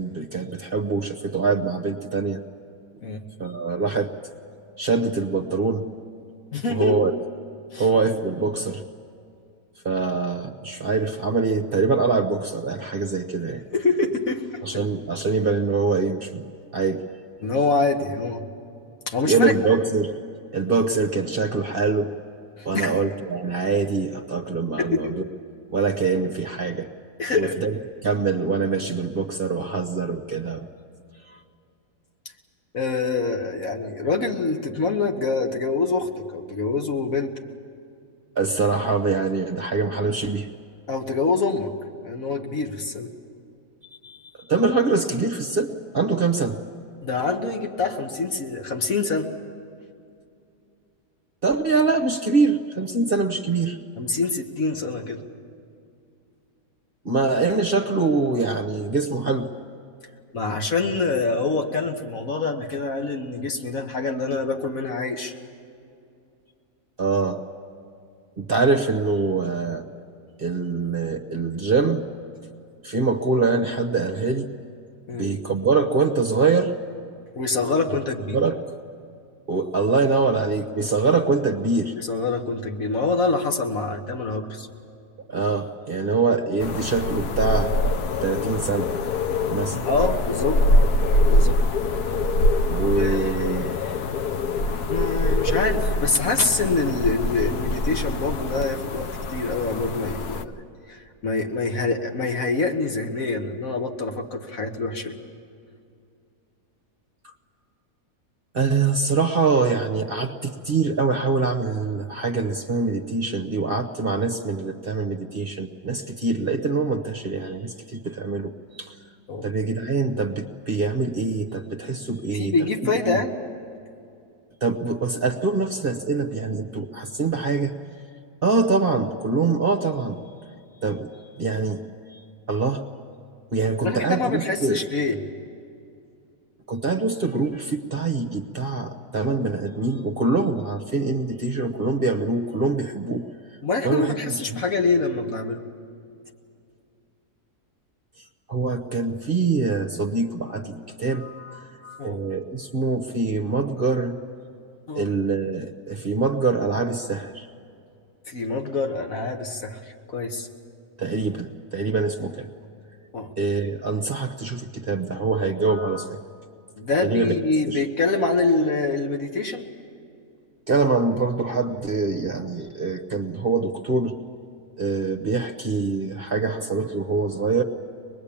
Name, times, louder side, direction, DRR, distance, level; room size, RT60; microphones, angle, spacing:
voice 1, 0.0-2.4 3.4-4.1 4.8-5.9 6.7-7.1 7.8-8.8 9.8-13.6 14.6-16.5 16.7-17.0 19.2-20.2 20.5-22.1 22.6-25.1 25.7-26.9 27.4-27.7 28.0-30.6 38.4-40.5 44.0-44.2 44.5-46.6 51.4-53.8 57.0-59.5 67.0-67.4 68.4-69.8 70.4-72.1 72.8-74.5 75.2-76.7 78.3-78.8 79.5-81.9 85.2-87.7 88.2-88.9 89.5-89.8 92.7-93.8 95.5-95.6 107.2-107.3 108.5-118.9 119.4-122.5 122.8-123.2 124.6-127.7 128.4-130.2 130.8-131.1 131.4-131.8 132.1-132.2 132.5-132.8 133.5-134.8 136.7-143.2 143.8-144.6 148.5-154.2 154.9-157.5 161.0-162.5 163.4-166.2 167.0-167.3 167.7-167.8 170.7-174.1 174.8-177.6, right 4 dB, 40° right, 6 dB, 1.1 m, -24 dB
voice 2, 6.5-7.0 7.7-7.8 13.7-14.5 17.4-18.4 19.1-19.5 22.6-23.0 24.8-25.1 27.2-27.6 32.7-37.3 40.9-41.7 42.0-43.1 47.0-49.3 54.0-55.2 60.3-65.3 75.1-75.3 77.4-78.4 82.0-84.7 89.7-90.6 91.3-91.6 92.8-94.0 94.9-100.5 100.9-105.2 119.3-119.5 122.3-123.3 133.8-135.2 143.6-145.6 152.0-152.2 154.9-155.1 158.3-160.5 163.1-163.3 166.8-169.6, left 3 dB, 60° left, 3 dB, 1.9 m, -25 dB
sound 1, 86.6-100.4, left 1 dB, 75° left, 1.4 m, -23 dB
24.0 x 21.0 x 8.7 m, 2.5 s
omnidirectional pair, 1.7 m